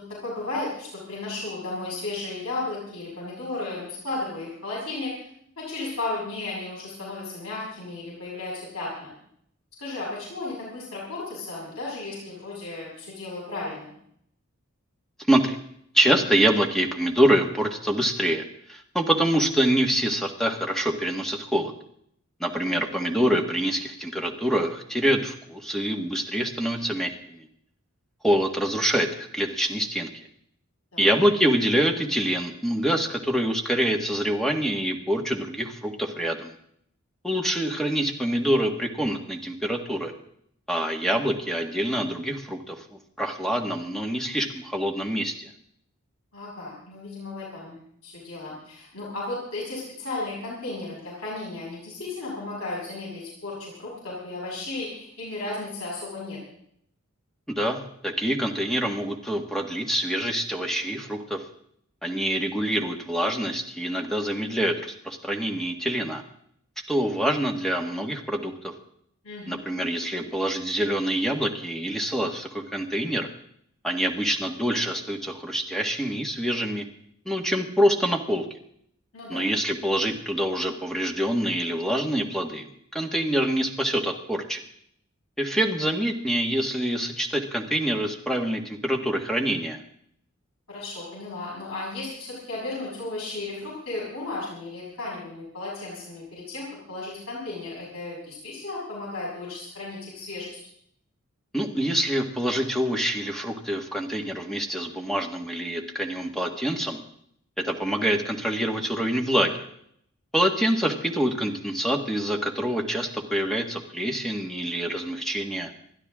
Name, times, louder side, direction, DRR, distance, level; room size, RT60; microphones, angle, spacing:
voice 1, 0.0-5.1 5.6-9.1 9.8-13.9 22.7-22.8 30.9-31.1 46.3-56.4 69.2-69.6 79.1-79.5 85.5-85.7 90.7-100.5, left 2 dB, 80° left, -6 dB, 6.7 m, -34 dB
voice 2, 15.9-18.4 18.7-21.7 22.4-27.5 28.2-30.1 31.0-36.5 37.2-40.1 40.7-45.5 57.5-61.4 62.0-66.2 66.9-68.7 69.5-73.3 73.8-76.9 77.3-78.6 79.3-84.6 85.4-89.8 101.5-107.0 107.6-109.7 110.3-115.7, right 1 dB, ahead, 3 dB, 1.8 m, -26 dB
27.5 x 11.5 x 3.7 m, 0.68 s
head